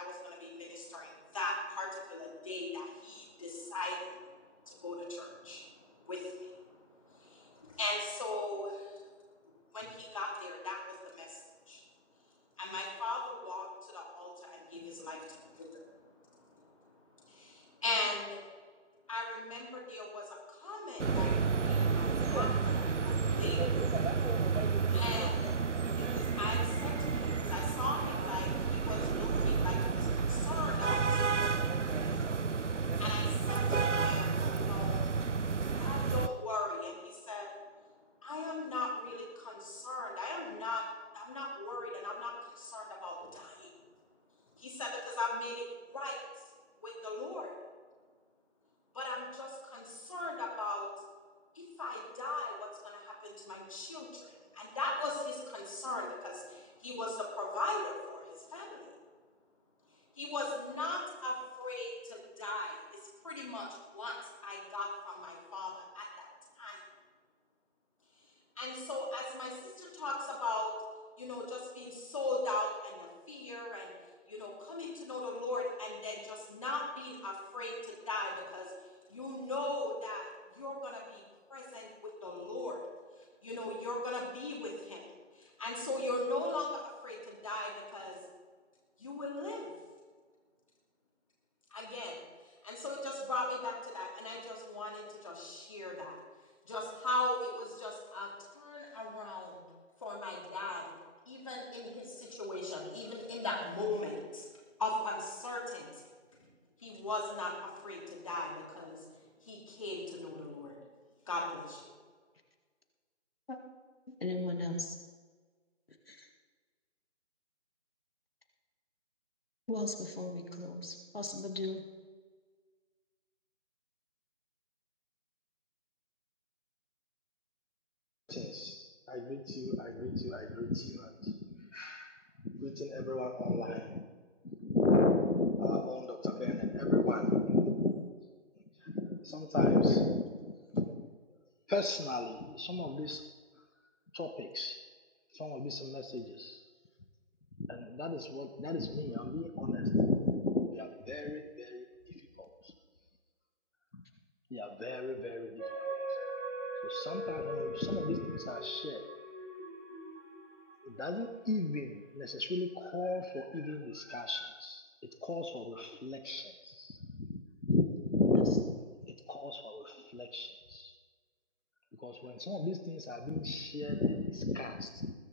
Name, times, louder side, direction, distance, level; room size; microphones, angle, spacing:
voice 1, 0.0-4.1 4.7-5.7 6.1-6.5 7.1-8.9 9.7-10.8 11.1-11.4 11.7-11.8 12.6-13.7 13.9-15.7 17.3-18.4 19.1-23.8 24.9-25.4 26.1-31.3 33.0-35.0 35.8-37.5 38.2-40.8 41.1-43.7 44.6-45.6 45.9-46.2 46.8-47.5 48.9-50.9 51.5-54.3 54.5-58.2 58.5-58.9 60.2-62.8 63.2-63.6 63.9-64.1 64.4-66.3 66.6-66.8 68.6-70.7 71.2-73.9 74.3-78.7 79.1-81.2 81.5-81.9 82.2-82.8 83.4-85.0 85.6-88.2 89.0-89.7 91.7-92.2 92.6-96.2 96.6-98.3 98.5-99.6 100.0-100.9 101.3-104.5 104.8-105.9 106.8-109.0 109.4-110.8 111.3-111.8, left 2 dB, 30° left, 2.8 m, -39 dB
sound 1, 21.0-36.3, right 5 dB, 80° right, 0.8 m, -31 dB
voice 2, 114.2-114.9 116.1-116.3 119.7-121.8, left 2 dB, 55° left, 2.0 m, -37 dB
voice 3, 128.3-134.1 134.4-138.1 138.8-141.1 141.7-143.3 144.1-144.8 145.3-146.6 147.6-152.7 153.9-154.0 154.5-155.9 156.8-159.0 160.8-164.8 165.2-168.7 169.0-170.9 172.0-175.1, left 2 dB, 85° left, 1.4 m, -34 dB
sound 2, 155.6-161.3 161.8-161.9, right 1 dB, 40° right, 3.0 m, -40 dB
20.5 x 11.0 x 4.0 m
figure-of-eight pair, 165°, 36 cm